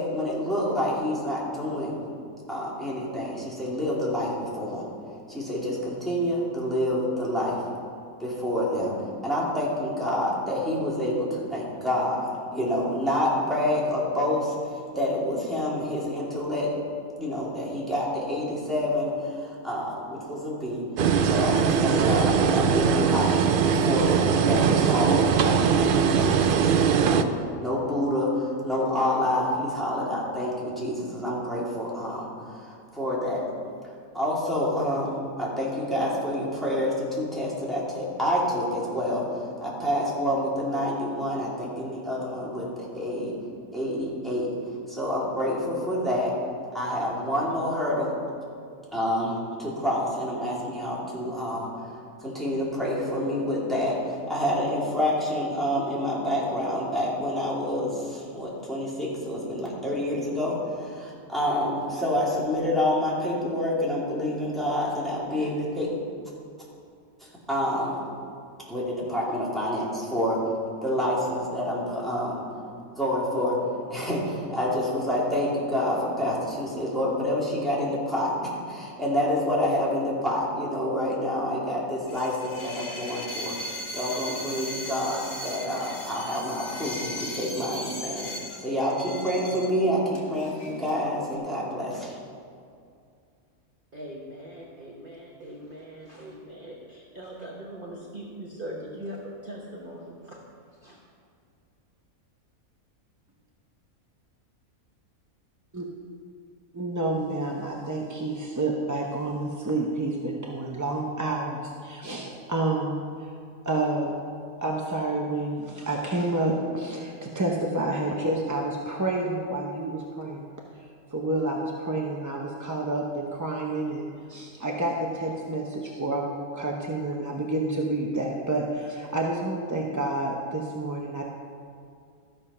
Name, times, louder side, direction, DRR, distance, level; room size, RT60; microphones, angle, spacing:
voice 1, 0.0-2.0 2.5-4.8 5.3-7.6 8.2-8.9 9.2-12.3 12.5-16.7 17.2-20.8 21.2-33.4 34.1-39.2 39.6-43.3 43.7-44.5 44.9-46.3 46.7-48.1 48.9-51.7 52.2-65.9 67.5-68.0 68.7-70.4 70.8-72.4 73.0-73.6 73.9-83.6 83.9-88.3 88.6-92.2, left 1 dB, ahead, -7 dB, 2.7 m, -28 dB
sound 1, 21.0-27.2, right 6 dB, 80° right, 0.4 m, -21 dB
sound 2, 82.1-89.7 90.1-90.9 91.2-91.3, left 1 dB, 30° left, 1.3 m, -37 dB
voice 2, 93.9-100.4 100.8-101.0, right 1 dB, 40° right, -3 dB, 1.2 m, -41 dB
voice 3, 106.7-113.0 113.7-114.1 114.6-120.5 121.1-124.0 124.3-131.2, right 2 dB, 20° right, -1 dB, 0.5 m, -29 dB
13.0 x 7.1 x 5.5 m, 2.3 s
omnidirectional pair, 1.5 m